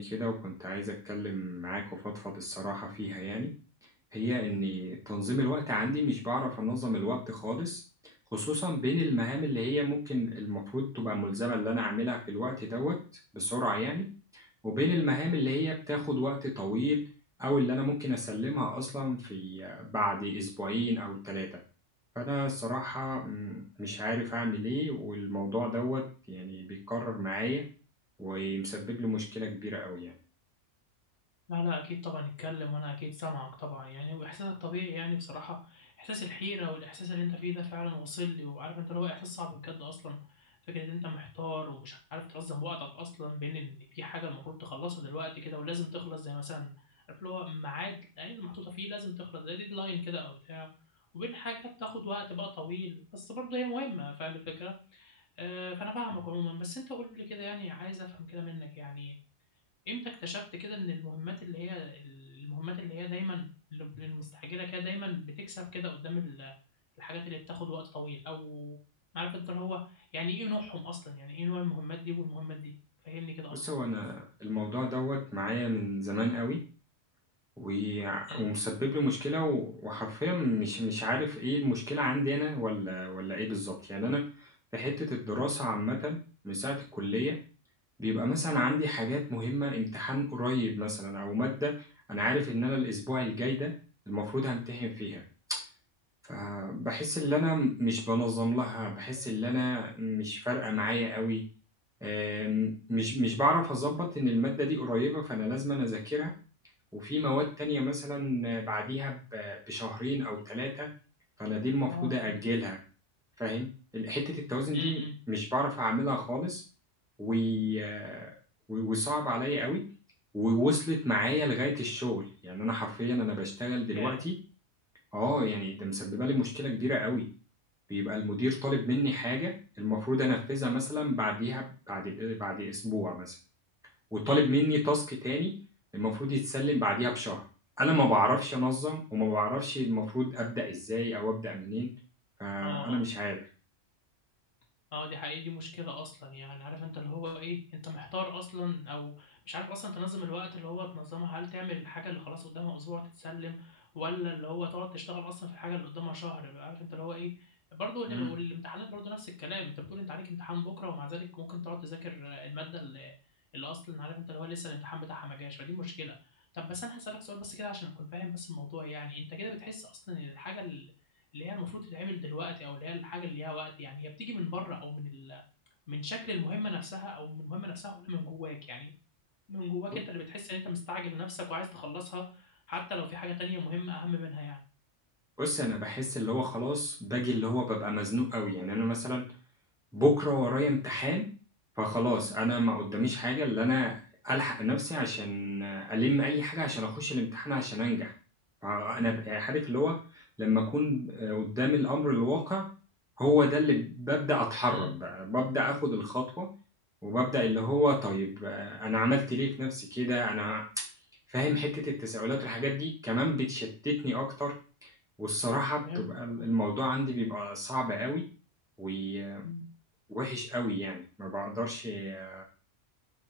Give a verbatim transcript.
كده وكنت عايز أتكلم معاك وأفضفض الصراحة فيها يعني، هي إن تنظيم الوقت عندي مش باعرف أنظّم الوقت خالص، خصوصًا بين المهام اللي هي ممكن المفروض تبقى ملزمة اللي أنا أعملها في الوقت دوّة بسرعة يعني، وبين المهام اللي هي بتاخد وقت طويل أو اللي أنا ممكن أسلِّمها أصلًا في بعد أسبوعين أو ثلاثة. فأنا الصراحة م مش عارف أعمل إيه، والموضوع دوّة يعني بيتكرر معايا ومسبب لي مشكلة كبيرة أوي يعني. لا، لأ، أكيد طبعًا اتكلّم وأنا أكيد سامعك طبعًا يعني، وإحساسك طبيعي يعني بصراحة، إحساس الحيرة والإحساس اللي أنت فيه ده فعلًا واصل لي، وعارف أنت اللي هو إحساس صعب بجد أصلًا، فكرة إن أنت محتار ومش عارف تنظّم وقتك أصلًا بين إن في حاجة المفروض تخلّصها دلوقتي كده ولازم تخلص زي مثلًا عارف اللي هو ميعاد العين محطوطة فيه لازم تخلص زي deadline كده أو بتاع، وبين حاجة بتاخد وقت بقى طويل، بس برضه هي مهمة فاهم الفكرة؟ آآ، فأنا فاهمك عمومًا، بس أنت قُل لي كده يعني عايز أفهم كده منّك يعني إمتى اكتشفت كده إن المهمات اللي هي المهمات اللي هي دايمًا ال المستعجلة كده دايمًا بتكسب كده قدّام ال الحاجات اللي بتاخد وقت طويل، أو عارف أنت اللي هو يعني إيه نوعهم أصلًا، يعني إيه نوع المهمات دي والمهمات دي؟ فهّمني كده بُص، أكتر. هو أنا الموضوع دوّة معايا من زمان أوي، ويع إمم، ومسبب لي مشكلة و وحرفيًا مش مش عارف إيه المشكلة عندي أنا والّا والّا إيه بالضبط. يعني أنا في حتّة الدراسة عامةً من ساعة الكلية بيبقى مثلًا عندي حاجات مهمة، امتحان قريب مثلًا أو مادة أنا عارف إن أنا الأسبوع الجاي ده المفروض هامتحن فيها، فباحس اللي أنا م مش بانظّم لها، باحس اللي أنا مش فارقة معايا أوي، آمم، مش مش باعرف أضبّط إن المادة دي قريبة فأنا لازمًا أذاكرها، وفي مواد تانية مثلًا بعديها ب بشهرين أو ثلاثة فأنا دي المفروض آه، أأجّلها. فاهم؟ ال حتّة التوازن إمم، دي إمم، مش باعرف أعملها خالص، و و وصعب عليّا أوي، ووصلت معايا لغاية الشغل. يعني أنا حرفيًا أنا باشتغل ياه! دلوقتي، آه، يعني ده مسببة لي مشكلة كبيرة أوي. بيبقى المدير طالب منّي حاجة المفروض أنفّذها مثلًا بعديها بعد آآ بعد أسبوع مثلًا، وطالب إمم، منّي task تاني المفروض يتسلّم بعديها بشهر. أنا ما باعرفش أنظّم وما باعرفش المفروض أبدأ إزاي أو أبدأ منين، فأنا آه. مش عارف. آه، دي حقيقي دي مشكلة أصلًا، يعني عارف أنت اللي هو إيه، أنت محتار أصلًا أو مش عارف أصلًا تنظّم الوقت اللي هو تنظّمها، هل تعمل الحاجة اللي خلاص قدّامها أسبوع تتسلِّم، والّا اللي هو تقعد تشتغل أصلًا في الحاجة اللي قدّامها شهر بقى، عارف أنت اللي هو إيه، برضه الام إمم. والامتحانات برضه نفس الكلام، أنت بتقول أنت عليك امتحان بُكرة ومع ذلك ممكن تقعد تذاكر المادة ال اللي أصلًا عارف أنت اللي هو لسه الامتحان بتاعها ما جاش، فدي مشكلة. طَب بس أنا هاسألك سؤال بس كده عشان أكون فاهم بس الموضوع يعني، أنت كده بتحس أصلًا إن الحاجة ال اللي هي المفروض تتعمل دلوقتي أو اللي هي الحاجة اللي ليها وقت، يعني هي بتيجي من برّه أو من ال من شكل المهمة نفسها أو من المهمة نفسها والّا من جواك؟ يعني من جواك أنت اللي بتحس إن أنت مستعجل نفسك وعايز تخلّصها حتى لو في حاجة تانية مهمة أهم منها يعني؟ بُص، أنا باحس اللي هو خلاص باجي اللي هو بابقى مزنوق أوي. يعني أنا مثلًا بُكرة ورايا امتحان، فخلاص أنا ما قدّاميش حاجة إلا أنا ألحق نفسي عشان ألِم أي حاجة عشان أخُش الامتحان عشان أنجح. فأنا ب عارف اللي هو لمّا أكون آآ قدّام الأمر الواقع، هو ده اللي بابدأ أتحرّك إمم، بقى، بابدأ آخُد الخطوة وبابدأ اللي هو طيب آه، أنا عملت ليه في نفسي كده، أنا فاهم حتّة التساؤلات والحاجات دي كمان بتشتّتني أكتر، والصراحة بتبقى فهمتك، ال الموضوع عندي بيبقى صعب أوي و إمم. وِحِش أوي يعني، ما باقدرش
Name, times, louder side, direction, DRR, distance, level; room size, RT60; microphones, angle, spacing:
voice 1, 0.0-3.5 4.1-7.8 8.3-13.0 13.3-14.1 14.3-17.0 17.4-21.6 22.2-27.6 28.2-30.1 73.5-76.6 77.6-86.2 86.4-87.4 88.0-93.7 94.1-95.2 95.5-95.6 96.3-101.4 102.0-106.3 106.9-110.9 111.4-112.8 113.4-115.0 115.3-116.6 117.2-118.3 118.7-119.9 120.3-124.3 125.1-127.3 127.9-133.3 134.1-135.6 135.9-137.4 137.8-141.9 142.4-143.4 158.1-158.3 185.4-189.2 189.9-191.3 191.8-198.1 198.6-202.7 203.2-206.5 207.0-210.6 211.3-214.5 214.8-214.9 215.2-218.2 218.8-219.4 220.1-222.4, left 1 dB, 5° right, -1 dB, 1.9 m, -31 dB
voice 2, 31.5-50.7 51.1-59.2 59.9-66.5 67.0-68.8 69.1-72.7 73.0-73.6 78.3-78.5 85.3-85.7 111.9-112.3 114.7-115.1 123.9-124.3 134.2-134.5 142.6-143.1 144.9-163.1 163.5-166.1 166.5-170.9 171.3-175.4 175.9-178.9 179.5-184.6 204.7-204.9 215.8-216.1 216.4-216.5 219.4-219.6, left 4 dB, 85° left, 2 dB, 1.9 m, -38 dB
6.3 x 4.7 x 4.5 m, 0.34 s
omnidirectional pair, 1.3 m